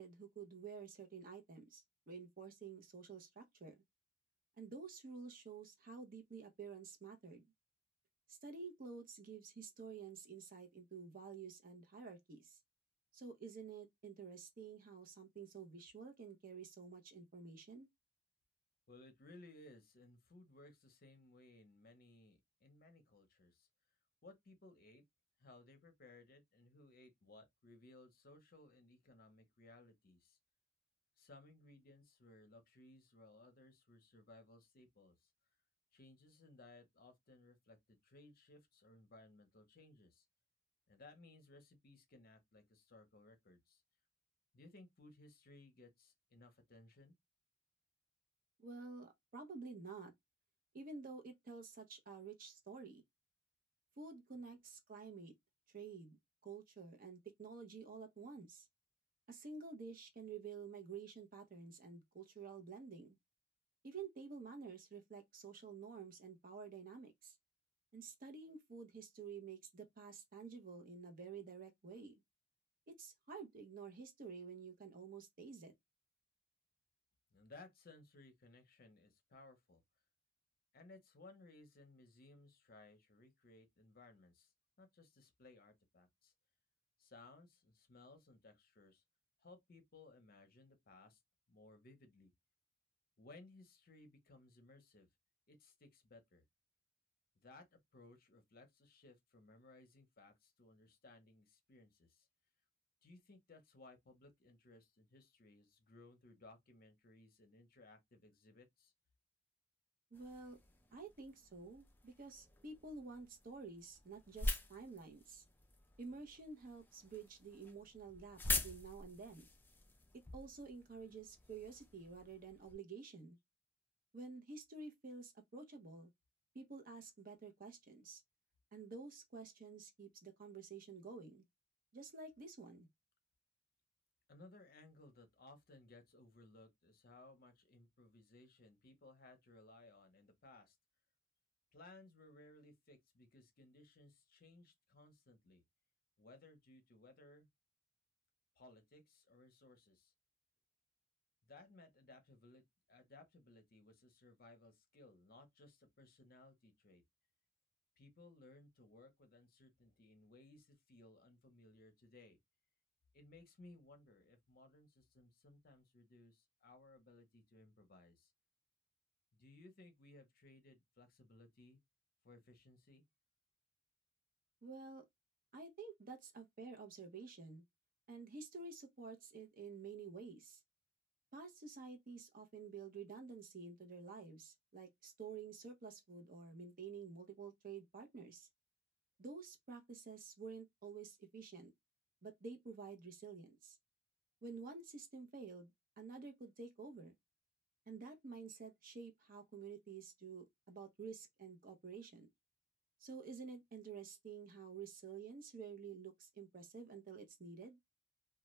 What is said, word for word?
who could wear certain items, reinforcing social structure. And those rules shows how deeply appearance mattered. Studying clothes gives historians insight into values and hierarchies. So isn't it interesting how something so visual can carry so much information? Well, it really is, and food works the same way in many in many cultures. What people ate, how they prepared it, and who ate what revealed social and economic realities. Some ingredients were luxuries while others were survival staples. Changes in diet often reflected trade shifts or environmental changes, and that means recipes can act like historical records. Do you think food history gets enough attention? Well, probably not, even though it tells such a rich story. Food connects climate, trade, culture, and technology all at once. A single dish can reveal migration patterns and cultural blending. Even table manners reflect social norms and power dynamics. And studying food history makes the past tangible in a very direct way. It's hard to ignore history when you can almost taste it. And that sensory connection is powerful, and it's one reason museums try to recreate environments, not just display artifacts. Sounds, smells, and textures help people imagine the past more vividly. When history becomes immersive, it sticks better. That approach reflects a shift from memorizing facts to understanding experiences. Do you think that's why public interest in history has grown through documentaries and interactive exhibits? Well, I think so, because people want stories, not just timelines. Immersion helps bridge the emotional gap between now and then. It also encourages curiosity rather than obligation. When history feels approachable, people ask better questions, and those questions keeps the conversation going, just like this one. Another angle that often gets overlooked is how much improvisation people had to rely on in the past. Plans were rarely fixed because conditions changed constantly, whether due to weather, politics, or resources. That meant adaptability, adaptability was a survival skill, not just a personality trait. People learn to work with uncertainty in ways that feel unfamiliar today. It makes me wonder if modern systems sometimes reduce our ability to improvise. Do you think we have traded flexibility for efficiency? Well, I think that's a fair observation, and history supports it in many ways. Past societies often build redundancy into their lives, like storing surplus food or maintaining multiple trade partners. Those practices weren't always efficient, but they provide resilience. When one system failed, another could take over, and that mindset shaped how communities do about risk and cooperation. So isn't it interesting how resilience rarely looks impressive until it's needed?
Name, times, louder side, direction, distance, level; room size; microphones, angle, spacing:
voice 1, 0.0-3.8 4.6-7.4 8.3-12.6 13.1-17.9 48.6-50.1 50.7-53.0 54.0-55.3 55.7-56.2 56.4-58.7 59.3-63.2 63.8-67.3 67.9-72.2 72.9-75.7 110.1-110.6 110.9-115.4 116.0-119.5 120.1-123.4 124.1-126.1 126.5-128.2 128.7-131.4 131.9-132.9 174.6-175.0 175.5-177.6 178.1-180.6 181.3-188.5 189.2-191.7 192.2-193.8 194.4-197.1 197.9-202.3 203.0-207.8, right 5 dB, 45° right, 0.6 m, -51 dB
voice 2, 18.9-23.7 24.2-25.0 25.4-30.4 31.2-35.3 35.9-40.3 40.9-43.8 44.5-47.1 54.3-54.6 77.3-79.8 80.7-84.5 84.8-86.3 87.0-89.0 89.4-91.2 91.5-92.3 93.2-95.1 95.5-96.4 97.4-102.3 103.0-108.9 110.3-110.4 134.3-140.8 141.7-145.6 146.2-147.5 148.6-150.1 151.4-157.0 158.0-162.4 163.1-168.3 169.3-171.8 172.2-173.0, left 2 dB, 50° left, 0.7 m, -62 dB
sound 1, 110.1-122.7, left 2 dB, 10° left, 0.4 m, -46 dB
2.2 x 2.1 x 2.9 m
head